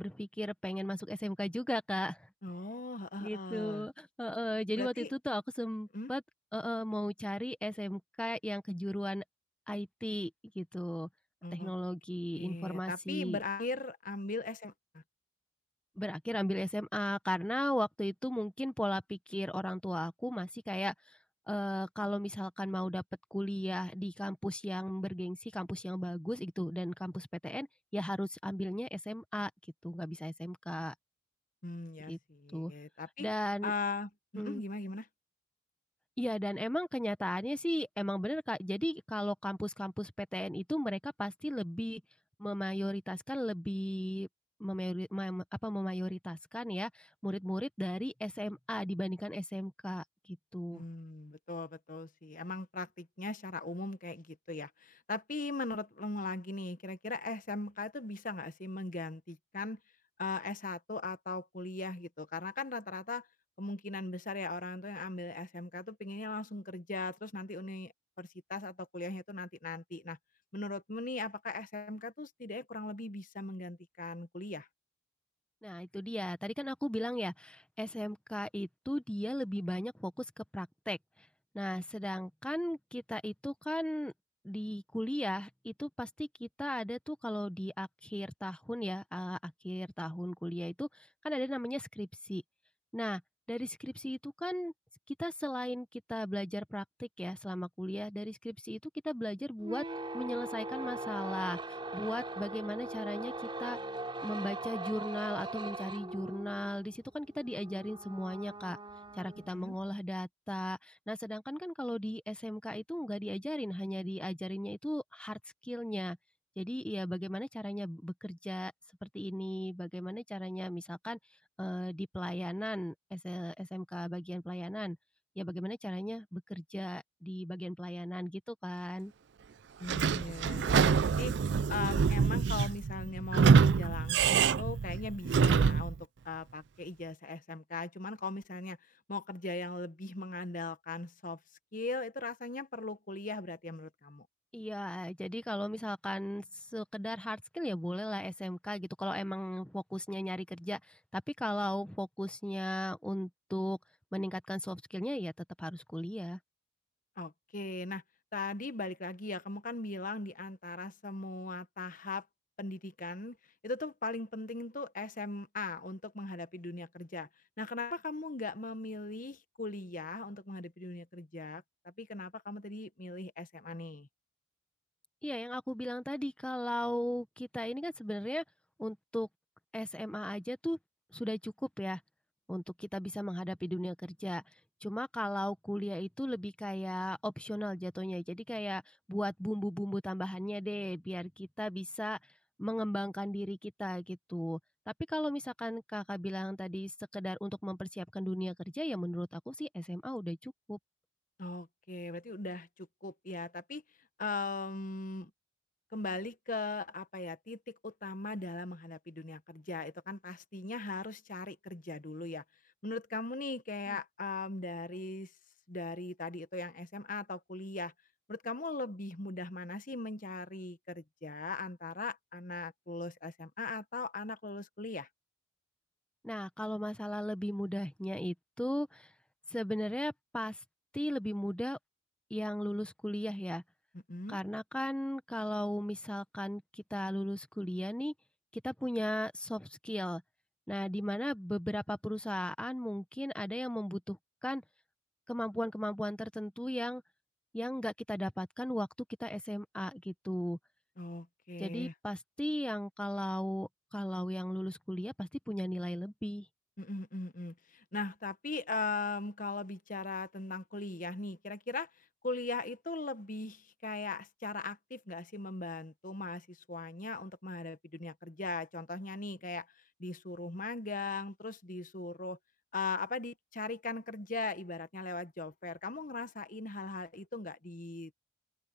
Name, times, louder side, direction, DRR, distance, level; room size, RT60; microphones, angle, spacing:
voice 1, 0.0-2.3 3.2-6.2 6.5-9.2 9.7-11.1 11.5-13.4 16.0-21.2 21.5-23.0 23.3-27.7 27.9-29.5 29.8-30.9 32.1-32.2 32.5-32.7 33.2-33.7 34.4-34.6 36.2-42.0 42.4-44.3 44.6-50.0 50.5-50.8 75.6-81.0 81.5-84.1 84.4-92.4 92.9-93.2 93.5-94.7 95.1-99.8 100.1-103.8 104.2-108.8 109.1-116.2 116.6-118.7 119.0-121.2 121.6-125.0 125.4-129.1 144.5-153.8 154.1-155.3 155.6-156.4 175.2-178.4 178.8-179.3 179.7-180.8 181.1-182.0 182.5-184.4 184.8-188.8 189.1-192.2 192.6-194.6 195.1-200.8 213.9-214.0 226.2-229.1 229.5-230.6 230.9-231.8 232.3-233.6 234.3-238.1 238.5-240.2 240.7-244.6 245.3-247.0 247.5-248.9 249.2-250.6 251.6-256.5, equal, 5° left, 0.7 m, -37 dB
voice 2, 2.4-3.9 4.7-5.1 5.9-6.1 11.4-11.7 12.3-15.0 31.6-33.3 33.6-35.1 50.7-59.8 60.2-63.3 63.6-67.9 68.2-70.2 70.5-74.7 109.4-109.8 129.8-131.4 131.7-136.0 136.2-138.8 139.1-141.4 141.7-144.3 157.2-158.0 158.3-162.3 162.6-163.4 163.6-167.3 167.6-174.1 201.4-203.8 204.2-205.3 205.9-212.4 212.8-215.3 215.7-217.9 218.3-225.1 234.1-234.4 251.0-251.9 256.8-261.9 262.2-269.7 270.0-272.4 272.7-278.1, left 3 dB, 40° left, 1.0 m, -39 dB
sound 1, 99.6-109.9, right 2 dB, 25° right, 5.4 m, -41 dB
Sliding door / Squeak, 129.8-136.0, right 6 dB, 60° right, 0.3 m, -26 dB
open air
head